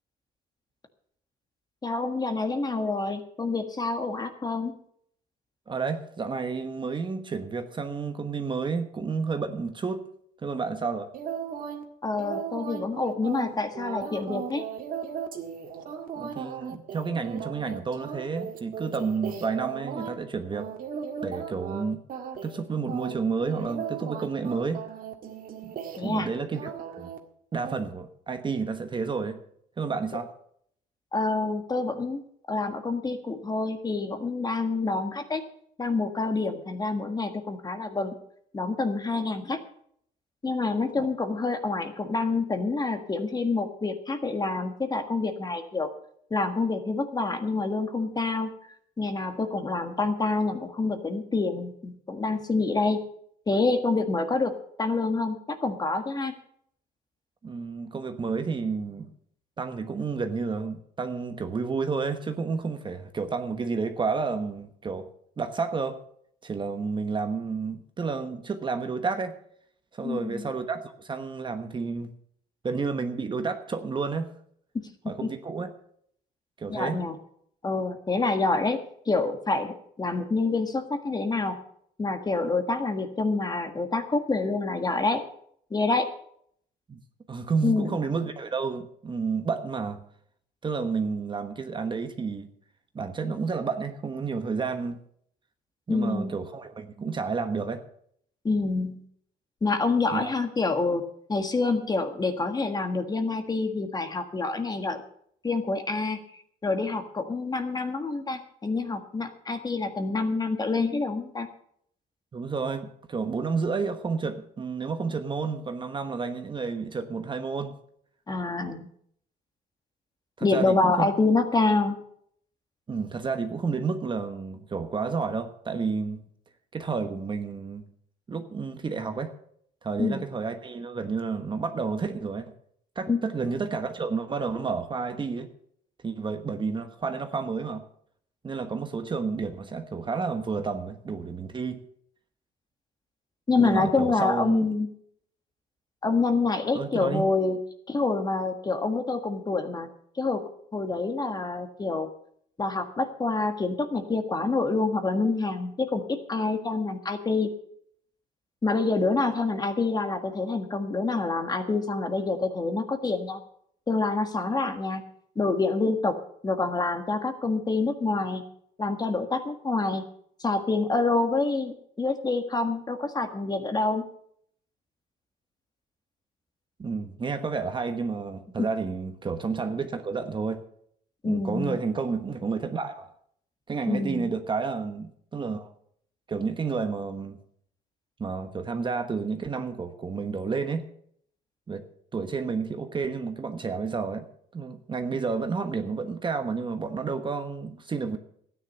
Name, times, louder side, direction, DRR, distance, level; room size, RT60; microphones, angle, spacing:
voice 1, 1.8-4.8 12.0-14.6 26.0-26.3 31.1-35.4 35.8-38.1 38.5-39.6 40.4-45.9 46.3-48.5 49.0-53.0 53.5-54.5 54.8-56.3 70.0-70.4 74.7-75.3 76.7-77.2 77.6-81.6 82.0-85.2 85.7-86.1 87.6-87.9 95.9-96.4 98.4-99.0 99.6-101.0 101.3-105.0 105.4-106.2 106.6-111.5 118.3-118.9 120.4-121.9 130.0-130.2 133.1-133.2 143.5-144.9 146.0-147.6 147.9-149.9 150.2-150.4 150.7-152.1 152.6-157.5 158.6-163.4 163.9-165.0 165.3-166.2 166.4-168.4 168.8-170.0 170.4-174.0 181.2-181.8 183.8-184.3, left 3 dB, 25° left, 7 dB, 1.6 m, -27 dB
voice 2, 5.7-10.0 10.4-11.1 16.2-20.7 21.2-22.0 22.4-24.9 25.6-25.7 26.0-27.1 27.5-29.4 29.8-30.3 57.4-59.1 59.6-65.1 65.4-66.0 66.4-69.3 69.9-72.1 72.6-74.3 75.1-75.7 76.6-77.0 86.9-87.0 87.3-90.0 90.6-92.5 92.9-95.0 95.9-97.8 100.1-100.3 112.3-117.7 118.6-118.7 120.4-121.1 122.9-126.2 126.7-127.8 128.3-129.3 129.8-132.5 133.0-135.5 136.0-137.8 138.4-141.8 143.6-144.7 146.7-147.2 176.8-180.6 181.2-183.1 183.7-185.7 186.3-187.4 188.2-190.9 191.7-191.9 192.1-194.3 194.5-198.2, right 5 dB, 30° right, 8 dB, 1.2 m, -30 dB
sound 1, 11.1-11.8 12.2-20.1 20.5-21.8 22.1-22.6 22.9-26.2 26.5-27.2 27.6-27.8, right 7 dB, 55° right, 1.8 m, -37 dB
13.0 x 9.7 x 6.6 m, 0.66 s
cardioid pair, 110°, 17 cm